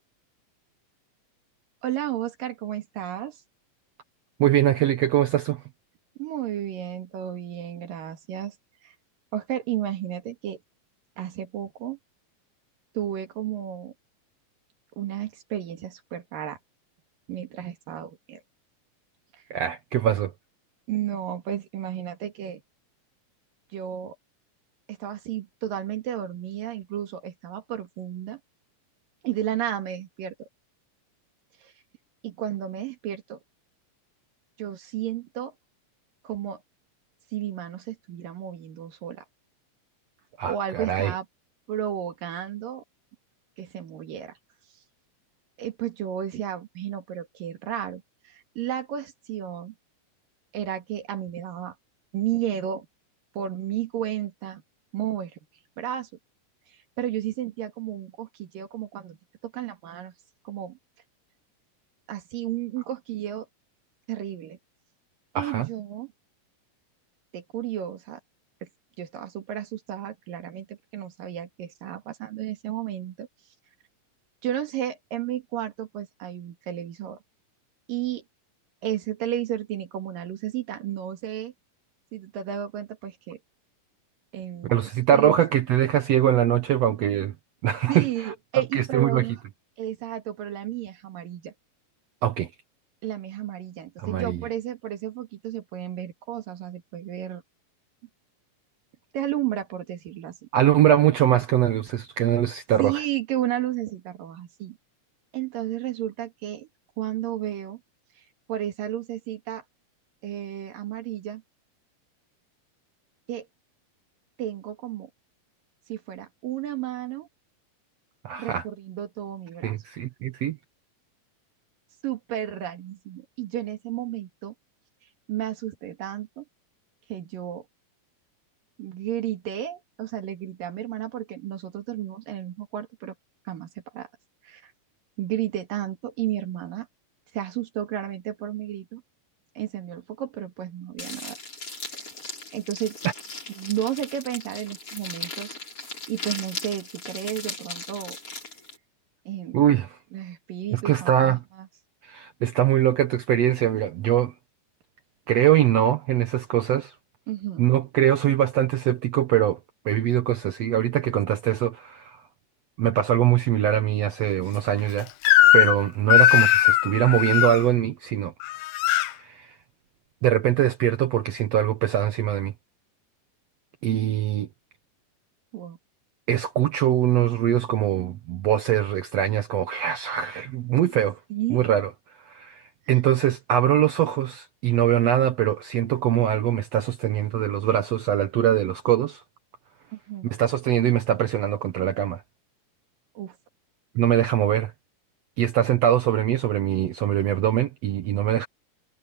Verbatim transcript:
Hola Oscar, ¿cómo estás? Muy bien, Angélica, ¿cómo estás tú? Muy bien, todo bien, gracias. Oscar, imagínate que hace poco tuve como una experiencia súper rara mientras estaba durmiendo. Ah, ¿qué pasó? No, pues imagínate que yo estaba así totalmente dormida, incluso estaba profunda y de la nada me despierto. Y cuando me despierto, yo siento como si mi mano se estuviera moviendo sola o Ah, algo caray. estaba provocando que se moviera. Eh, pues yo decía, bueno, pero qué raro. La cuestión era que a mí me daba miedo por mi cuenta mover el brazo, pero yo sí sentía como un cosquilleo, como cuando te tocan la mano, así como así, un, un cosquilleo terrible. Y Ajá. yo, de curiosa, pues, yo estaba súper asustada, claramente porque no sabía qué estaba pasando en ese momento. Yo no sé, en mi cuarto pues hay un televisor y ese televisor tiene como una lucecita. No sé si tú te has dado cuenta pues que La en lucecita roja televisión, que te deja ciego en la noche, aunque, sí, e- aunque y, esté muy pero bajito. exacto, pero la mía es amarilla. Ok, La mía es amarilla. Entonces yo por amarilla. ese, por ese foquito se pueden ver cosas, o sea, se puede ver, te alumbra por decirlo así. Alumbra mucho más que una luz, que una lucecita roja. Sí, que una lucecita roja, sí. Entonces resulta que cuando veo por esa lucecita eh, amarilla, que tengo como si fuera una mano Ajá. recorriendo todo mi Sí, brazo. sí, sí, sí. Súper rarísimo. Y yo en ese momento me asusté tanto que yo grité, o sea, le grité a mi hermana porque nosotros dormimos en el mismo cuarto, pero camas separadas. Grité tanto y mi hermana se asustó claramente por mi grito, encendió el foco, pero pues no había nada. Entonces, no sé qué pensar en estos momentos y pues no sé, ¿tú crees de pronto en Uy, los es que espíritus, está, fantasmas? está muy loca tu experiencia. Mira, yo creo y no en esas cosas. Ujú. No creo, soy bastante escéptico, pero he vivido cosas así. Ahorita que contaste eso, me pasó algo muy similar a mí hace unos años ya, pero no era como si se estuviera moviendo algo en mí, sino de repente despierto porque siento algo pesado encima de mí y Wow. escucho unos ruidos como voces extrañas, como muy feo, muy Sí, raro. Entonces abro los ojos y no veo nada, pero siento como algo me está sosteniendo de los brazos a la altura de los codos, ujú. me está sosteniendo y me está presionando contra la cama. Uf, No me deja mover y está sentado sobre mí, sobre mi, sobre mi abdomen y, y no me deja.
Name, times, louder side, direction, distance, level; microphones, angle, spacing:
voice 1, 1.8-3.4 6.2-8.6 8.8-8.9 9.3-10.6 11.2-12.0 13.0-13.9 15.0-16.6 17.3-18.4 20.9-22.6 23.7-24.2 25.0-28.4 29.2-30.3 31.6-31.7 32.2-33.4 34.6-35.5 36.2-36.6 37.3-39.2 40.5-41.3 41.7-42.8 43.6-44.3 45.6-49.7 50.5-51.8 52.1-52.9 53.4-54.6 54.9-55.4 55.8-56.1 57.0-59.2 59.4-60.1 60.5-60.8 62.1-63.5 64.1-64.6 65.4-66.1 67.3-68.2 68.6-68.7 69.0-73.3 74.4-77.2 77.9-78.2 78.8-81.5 82.1-83.4 84.3-84.8 85.1-85.4 87.9-89.4 89.8-91.5 93.0-97.4 99.1-100.5 102.8-104.8 105.3-106.7 107.0-107.8 108.5-109.6 110.2-111.4 113.3-113.5 114.4-115.1 115.9-117.3 118.4-119.8 122.0-124.5 125.3-126.5 127.1-127.6 128.8-133.1 133.5-134.1 134.4-134.7 135.2-136.9 137.3-139.0 139.6-141.4 141.9-142.1 142.5-143.0 143.5-145.6 146.1-148.2 149.3-149.6 150.1-151.7 157.3-157.7 175.5-175.8 181.3-181.7 182.9-183.0 189.9-190.3 193.2-193.4, right 11 dB, 90° right, 3.7 m, -32 dB
voice 2, 4.4-5.6 19.5-20.3 40.4-41.1 65.3-65.7 84.6-87.3 87.6-88.3 88.7-89.3 92.2-92.5 94.0-94.4 100.5-103.0 118.2-118.6 119.6-120.6 149.5-150.0 150.7-151.4 152.0-154.3 155.3-156.9 157.6-159.6 159.8-162.2 162.8-165.1 165.5-168.3 169.2-169.5 170.2-172.5 173.8-174.5 176.3-181.2 181.5-181.9 182.2-189.2 190.2-192.2 193.9-194.7 195.4-198.5, right 11 dB, 70° right, 1.7 m, -22 dB
sound 1, 141.0-148.8, left 2 dB, 40° left, 8.5 m, -38 dB
Crying sobbing / Screech, 165.3-165.8 166.1-167.6 168.4-169.1, left 13 dB, 90° left, 1.5 m, -18 dB
omnidirectional pair, 3.8 m